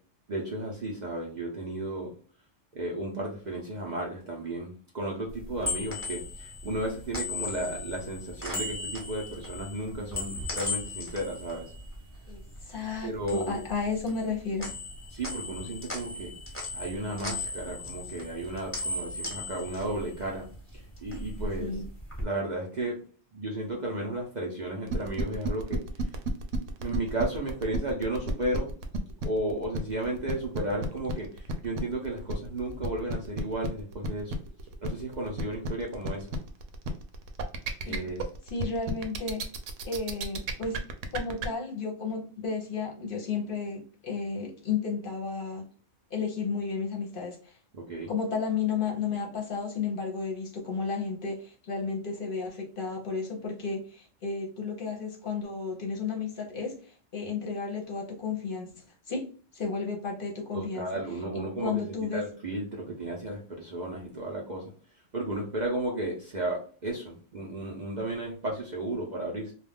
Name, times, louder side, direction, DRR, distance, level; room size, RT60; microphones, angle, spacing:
voice 1, 0.3-2.1 2.7-11.7 13.0-13.6 15.1-16.3 16.7-20.5 20.7-21.7 22.2-23.0 23.3-25.8 26.8-28.7 29.2-34.4 34.8-36.4 37.8-38.3 47.7-48.1 60.5-61.7 62.0-64.7 65.1-69.5, right 1 dB, 50° right, -1 dB, 0.6 m, -34 dB
sound 1, 5.3-12.6 12.9-14.3 14.6-20.6 20.9-22.2, left 2 dB, 10° left, 0.9 m, -37 dB
voice 2, 12.3-14.7 21.6-21.8 37.9-38.0 38.5-39.4 39.8-40.8 41.1-45.6 46.1-47.5 48.1-56.8 57.1-58.7 59.1-59.2 59.5-60.9 61.6-62.2, left 5 dB, 55° left, 0 dB, 0.8 m, -32 dB
sound 2, 24.9-41.5, right 2 dB, 85° right, 0.9 m, -33 dB
2.4 x 2.2 x 3.4 m, 0.41 s
omnidirectional pair, 1.2 m